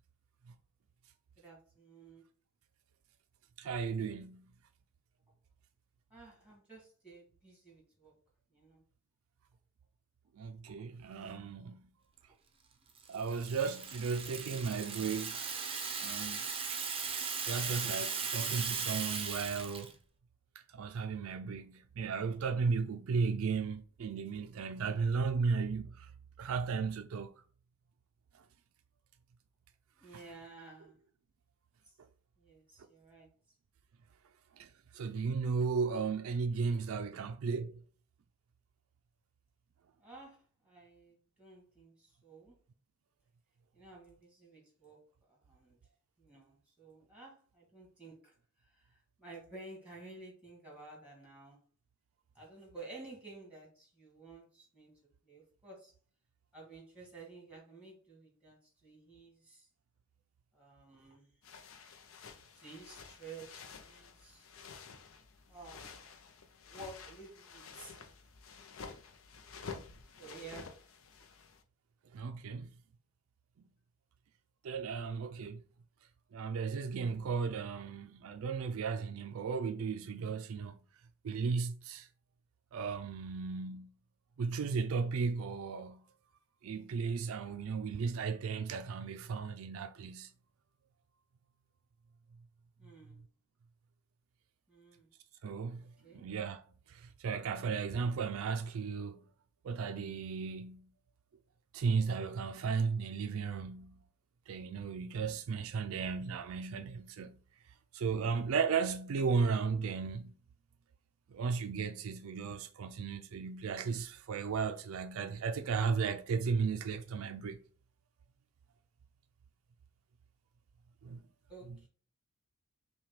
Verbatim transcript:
Good afternoon. How are you doing? Ah, I'm just uh, busy with work, you know. Okay. Um, I was just, you know, taking my break. Um, that's just like talking to someone while I was having my break. Yeah, I thought maybe you could play a game in the meantime. It has been long me and you had time to talk. Yeah, yes, you're right. So, do you know um any games that we can play? Ah, I don't think so. You know, I've been busy with work and, you know, so ah, I don't think my brain can really think about that now. I don't know, but any game that you want me to play, of course, I'll be interested. I think I can make do with that to his um to his stress, to his uh, work a little bit. So yeah, Okay. Then um okay. Um, there's this game called um I don't know if it has a name, but what we do is we just you know we list um we choose a topic or a place and you know we list items that can be found in that place. hmm, hmm, So okay. yeah. So like uh, for example, I might ask you what are the things that we can find in the living room. Then you know you just mention them, then I'll mention them too. So um let, let's play one round then once you get it, we just continue to you play at least for a while till like I, I think I have like thirty minutes left on my break. Okay.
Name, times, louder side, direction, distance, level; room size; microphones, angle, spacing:
voice 1, 1.4-2.3 6.1-8.1 8.5-8.8 30.0-31.0 31.9-32.0 32.4-33.3 40.0-42.6 43.7-45.0 45.3-45.8 46.2-51.6 52.4-54.9 55.2-55.9 56.5-59.7 60.5-61.3 62.6-64.5 65.5-66.0 66.7-68.0 69.6-69.8 70.2-70.8 92.8-93.2 94.7-95.1 95.8-96.2 121.5-121.9, right 3 dB, 5° right, 1.8 m, -53 dB
voice 2, 3.6-4.5 10.4-11.8 13.1-15.5 16.0-16.8 17.5-19.9 20.7-26.1 26.4-27.3 30.1-30.2 34.6-34.7 34.9-37.8 72.1-72.7 74.6-75.6 76.3-80.8 81.2-82.1 82.7-83.9 84.4-86.0 86.6-90.3 95.4-96.6 96.9-99.2 99.6-100.9 101.7-104.0 104.5-107.4 107.9-110.3 111.3-117.6 121.0-121.2, right 5 dB, 75° right, 0.4 m, -35 dB
Rattle (instrument), 13.0-19.9, right 6 dB, 25° right, 0.6 m, -38 dB
sound 1, 61.4-71.6, left 5 dB, 70° left, 0.6 m, -51 dB
5.6 x 2.3 x 3.2 m
head